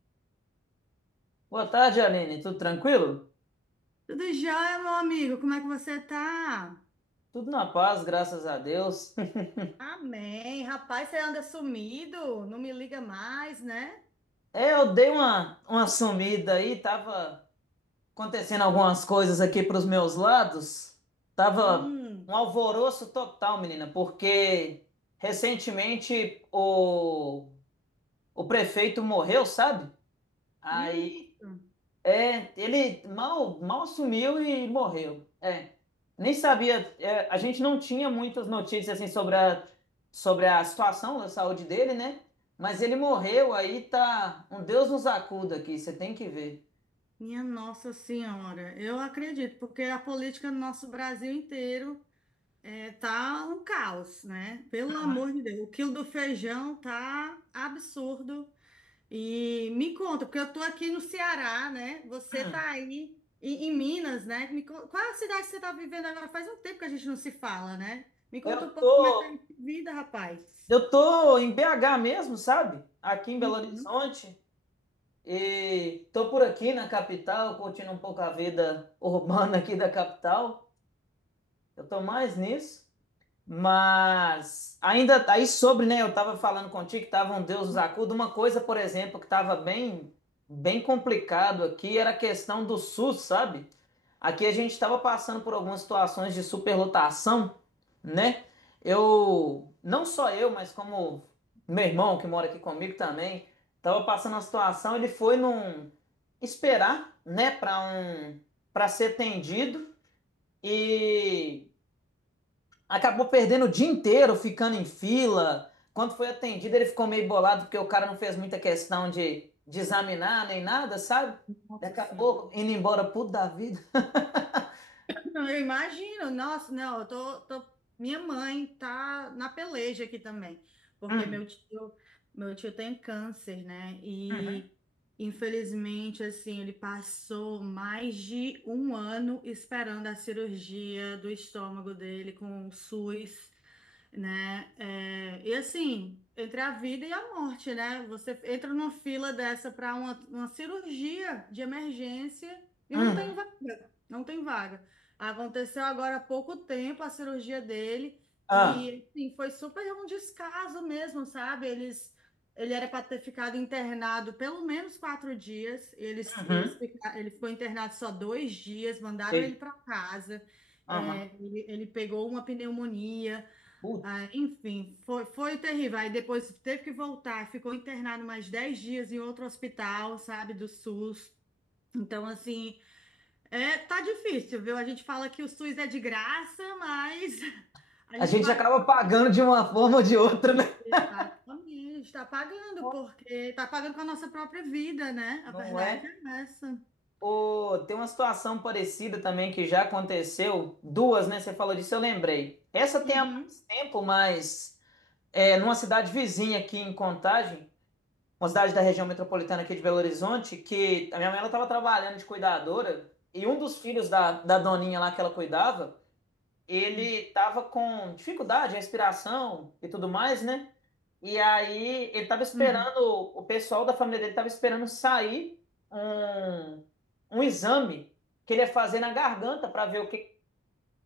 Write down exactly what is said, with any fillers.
Boa tarde, Aline. Tudo tranquilo? Tudo jóia, meu amigo? Como é que você tá? Tudo na paz, graças a Deus. Amém. Rapaz, você anda sumido, não me liga mais, né? É, eu dei uma, uma sumida aí, tava acontecendo algumas coisas aqui pros meus lados. Tava um Hum, alvoroço total, menina, porque recentemente o, o prefeito morreu, sabe? Aí, isso. é, ele mal, mal assumiu e morreu. É, nem sabia, é, a gente não tinha muitas notícias assim sobre a, sobre a situação da saúde dele, né? Mas ele morreu, aí tá. Um Deus nos acuda aqui, você tem que ver. Minha Nossa Senhora, eu acredito, porque a política no nosso Brasil inteiro é, tá um caos, né? Pelo amor de Deus, o quilo do feijão tá absurdo. E me conta, porque eu tô aqui no Ceará, né? Você tá aí em, em Minas, né? Me con- Qual é a cidade que você tá vivendo agora? Faz um tempo que a gente não se fala, né? Me conta um Eu pouco como é que tá tô, a vida, rapaz. eu tô em B H mesmo, sabe? Aqui em Belo Uhum. Horizonte. E tô por aqui na capital, curtindo um pouco a vida urbana aqui da capital. Eu tô mais nisso. Mas ainda aí sobre, né? Eu tava falando contigo que tava um Deus nos acuda. Uma coisa, por exemplo, que tava bem, bem complicado aqui era a questão do SUS, sabe? Aqui a gente estava passando por algumas situações de superlotação, né? Eu, não só eu, mas como meu irmão que mora aqui comigo também, estava passando uma situação, ele foi num esperar, né, para um para ser atendido e acabou perdendo o dia inteiro ficando em fila. Quando foi atendido, ele ficou meio bolado porque o cara não fez muita questão de, de examinar nem nada, sabe? Ele Nossa Senhora. acabou indo embora puto da vida. Não, eu imagino, nossa, não, eu tô, tô- minha mãe tá na peleja aqui também, porque meu Hum, tio, meu tio tem câncer, né? uhum. E infelizmente, assim, ele passou mais de um ano esperando a cirurgia do estômago dele com o SUS, né? É, e assim, entre a vida e a morte, né? Você entra numa fila dessa para uma, uma cirurgia de emergência e não tem Uhum. vaga, não tem vaga. Aconteceu agora há pouco tempo a cirurgia dele Ah, e assim, foi super um descaso mesmo, sabe? Eles, ele era para ter ficado internado pelo menos quatro dias, eles, eles, uhum. fica- ele ficou internado só dois dias, mandaram ele Sei. para casa. É, Aham. ele, ele pegou uma pneumonia. Ah, Putz. enfim, foi, foi terrível. Aí depois teve que voltar, ficou internado mais dez dias em outro hospital, sabe, do SUS. Então, assim, é, tá difícil, viu? A gente fala que o SUS é de graça, mas a A gente gente paga. acaba pagando de uma forma ou de outra, né? Exatamente, está pagando, porque está pagando com a nossa própria vida, né? A Não verdade é? é essa. Ô, tem uma situação parecida também que já aconteceu. Duas, né? Você falou disso, eu lembrei. Essa tem há Uhum, mais tempo, mas é, numa cidade vizinha aqui em Contagem, uma cidade da região metropolitana aqui de Belo Horizonte, que a minha mãe ela estava trabalhando de cuidadora e um dos filhos da, da doninha lá que ela cuidava, ele estava com dificuldade, respiração e tudo mais, né? E aí ele estava uhum, esperando, o pessoal da família dele estava esperando sair um, um exame que ele ia fazer na garganta para ver o que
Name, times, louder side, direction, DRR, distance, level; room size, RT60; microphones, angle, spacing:
voice 1, 1.5-3.2 7.3-9.7 14.5-17.4 18.2-20.9 21.4-21.8 22.3-24.7 25.2-27.5 28.4-29.9 30.6-31.1 32.0-35.6 36.2-39.6 40.2-42.2 42.6-46.5 54.9-55.1 62.3-62.5 68.4-69.2 70.7-73.6 73.9-74.3 75.3-80.6 81.9-82.7 83.5-84.5 84.8-90.1 90.5-93.6 94.2-97.5 98.0-98.4 98.8-101.2 101.7-103.4 103.8-105.9 106.4-108.4 108.7-109.9 110.6-111.6 112.9-115.6 116.0-119.4 119.7-121.4 121.8-124.9 131.1-131.4 134.3-134.6 152.9-153.3 158.5-158.8 166.3-166.7 169.3-169.5 170.9-171.2 173.8-174.0 188.2-191.1 192.8-192.9 195.5-196.0 197.2-202.5 202.7-203.3 203.7-204.7 205.3-207.6 208.4-213.0 213.3-215.9 216.7-219.7 219.9-220.6 221.2-225.5 225.9-226.8 227.3-228.0 228.5-230.2, left 1 dB, 15° left, 7 dB, 1.5 m, -26 dB
voice 2, 4.1-6.8 9.8-14.0 21.6-22.3 30.7-31.7 47.2-52.0 52.6-68.0 68.3-70.4 73.4-73.9 87.7-87.8 121.7-122.3 125.1-127.6 128.0-130.6 131.0-134.7 135.2-152.6 152.9-153.8 154.1-154.9 155.2-158.1 158.5-162.1 162.6-170.4 170.9-173.8 174.0-181.3 181.9-183.1 183.5-187.6 188.1-188.6 190.8-196.8 203.0-203.5 216.9-217.1 222.5-222.9, equal, 5° right, 7 dB, 1.2 m, -36 dB
11.5 x 8.7 x 5.3 m, 0.35 s
head